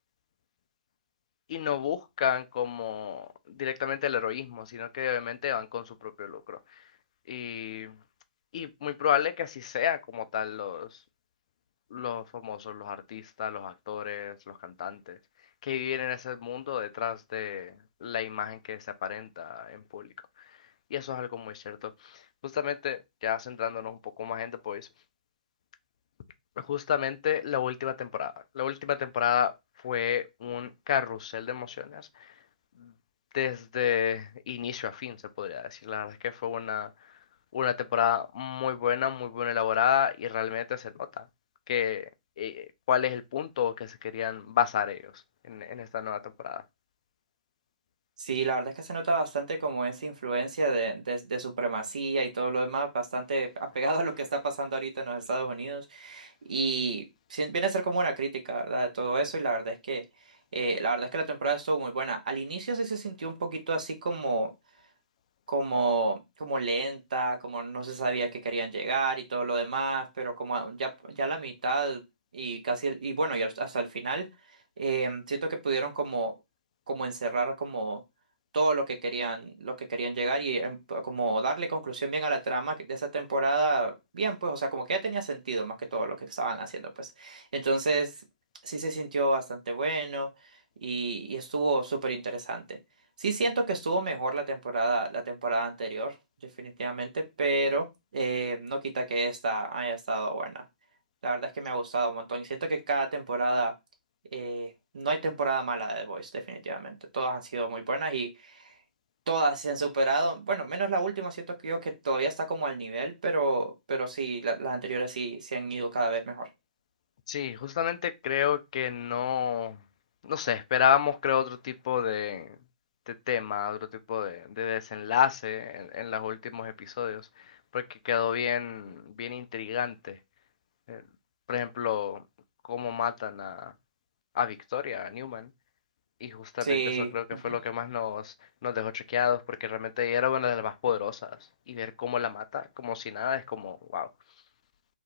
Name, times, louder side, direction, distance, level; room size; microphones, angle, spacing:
voice 1, 1.5-6.6 7.3-8.0 8.5-10.9 11.9-15.2 15.6-17.7 18.0-20.1 20.9-24.9 26.6-29.5 29.8-32.3 32.8-32.9 33.3-36.9 37.5-41.2 41.7-42.1 42.4-45.1 45.5-46.6 117.3-119.8 120.2-122.6 123.1-130.2 130.9-131.0 131.5-132.2 132.7-133.7 134.3-135.5 136.2-138.3 138.6-141.4 141.7-144.1, left 9 dB, 50° left, 0.3 m, -30 dB
voice 2, 48.2-60.0 60.5-64.5 65.5-72.0 72.3-74.3 74.8-76.3 76.9-78.0 78.5-88.1 88.6-90.3 90.8-92.8 93.2-96.1 96.6-97.9 98.1-100.6 101.2-103.7 104.3-108.7 109.3-116.5 136.6-137.6, right 3 dB, 65° right, 0.6 m, -30 dB
2.4 x 2.1 x 3.0 m
figure-of-eight pair, 125°, 5 cm